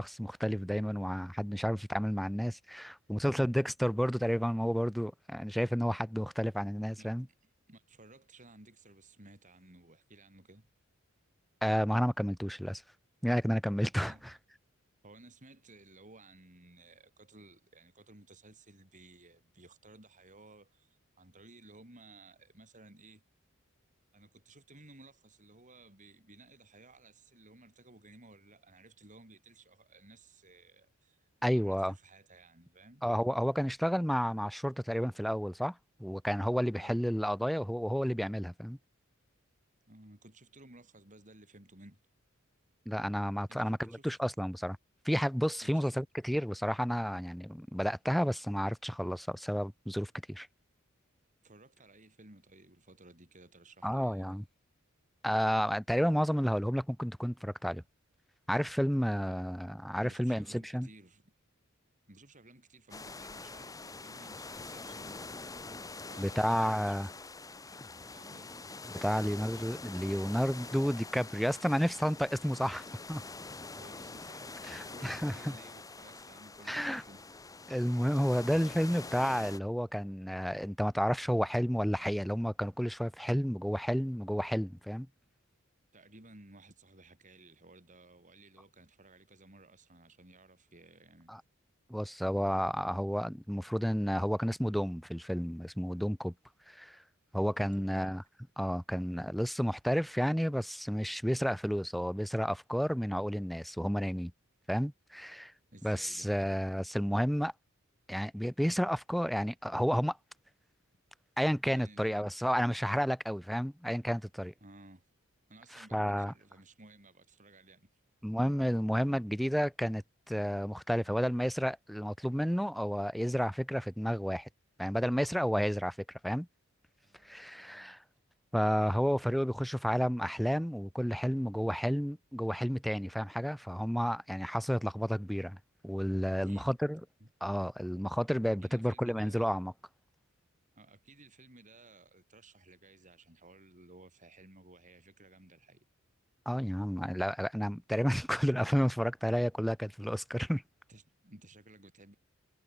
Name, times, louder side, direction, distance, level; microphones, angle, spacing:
voice 1, 0.0-7.3 11.6-12.8 13.2-14.3 31.4-31.9 33.0-38.8 42.9-44.8 45.1-50.5 53.8-54.4 55.2-57.8 58.5-60.9 66.2-67.1 68.9-73.2 74.7-75.5 76.7-77.0 77.7-85.1 91.3-91.4 91.9-96.3 96.7-97.0 97.3-98.2 98.6-104.3 104.7-105.5 105.8-107.5 108.1-110.2 111.4-114.5 115.7-116.3 118.2-124.5 124.8-126.0 126.2-126.5 127.2-128.0 128.5-135.6 135.8-137.0 137.4-139.7 146.5-150.6, equal, ahead, 0.3 m, -31 dB
voice 2, 7.0-10.6 14.0-14.4 15.0-23.2 24.1-33.0 36.8-37.1 39.9-42.0 43.5-44.2 45.6-46.0 51.4-54.4 56.0-56.6 59.4-59.5 60.0-61.3 62.1-65.6 66.1-67.1 67.6-67.8 68.1-68.5 73.7-77.2 85.9-91.3 97.5-98.2 105.7-106.3 111.7-112.2 114.6-115.1 115.5-118.0 127.0-127.9 136.3-136.8 137.2-137.3 138.6-139.5 140.8-145.8 150.9-152.2, right 2 dB, 40° right, 6.0 m, -57 dB
sound 1, 62.9-79.6, left 3 dB, 15° left, 1.2 m, -45 dB
head